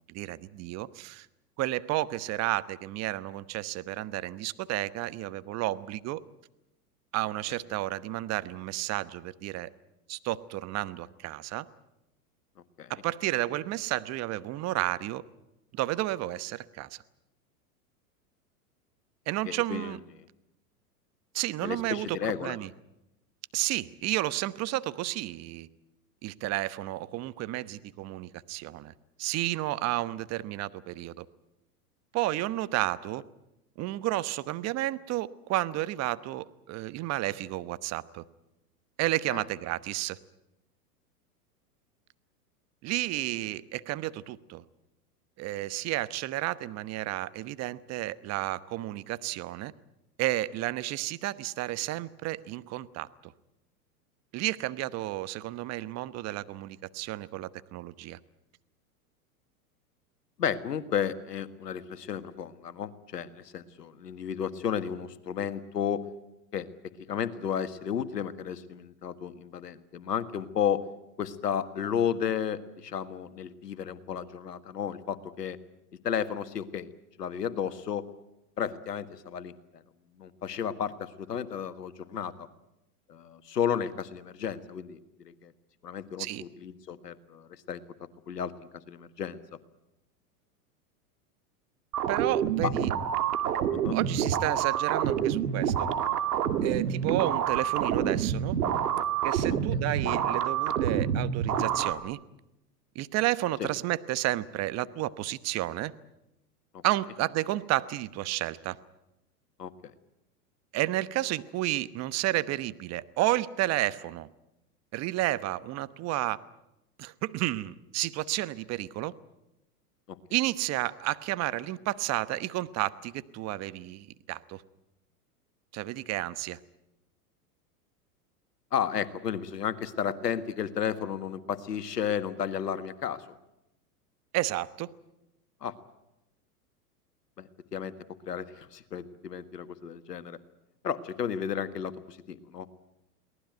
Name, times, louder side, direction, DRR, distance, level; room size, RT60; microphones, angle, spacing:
voice 1, 0.1-1.3 1.6-6.2 7.1-9.7 10.1-11.7 12.9-15.2 15.7-16.9 19.3-20.0 21.3-22.7 23.5-25.7 26.2-28.9 29.2-31.3 32.1-33.2 33.8-38.2 39.0-40.2 42.8-44.6 45.4-49.7 50.2-53.3 54.3-58.2 86.2-86.4 92.1-92.9 93.9-95.9 96.6-98.6 99.2-102.2 102.9-105.9 106.8-108.8 110.7-114.3 114.9-116.4 117.0-119.1 120.3-124.6 125.7-126.6 134.3-134.9, right 16 dB, 35° right, 16 dB, 1.0 m, -31 dB
voice 2, 19.4-19.9 21.6-22.6 39.3-39.4 60.4-66.1 66.5-70.8 71.2-75.6 76.0-76.9 77.2-78.1 78.6-79.5 80.2-82.5 83.1-85.5 85.8-87.8 88.3-88.5 88.9-89.4 92.6-92.7 93.8-94.0 103.6-103.7 109.6-109.7 120.1-120.2 128.7-133.3 135.6-135.8 137.4-137.9 138.3-140.4 140.8-142.7, left 8 dB, 90° left, 12 dB, 1.7 m, -33 dB
sound 1, 91.9-101.9, right 9 dB, 80° right, 2.1 m, -28 dB
23.0 x 18.5 x 9.2 m, 0.90 s
hypercardioid pair, 110°, 47 cm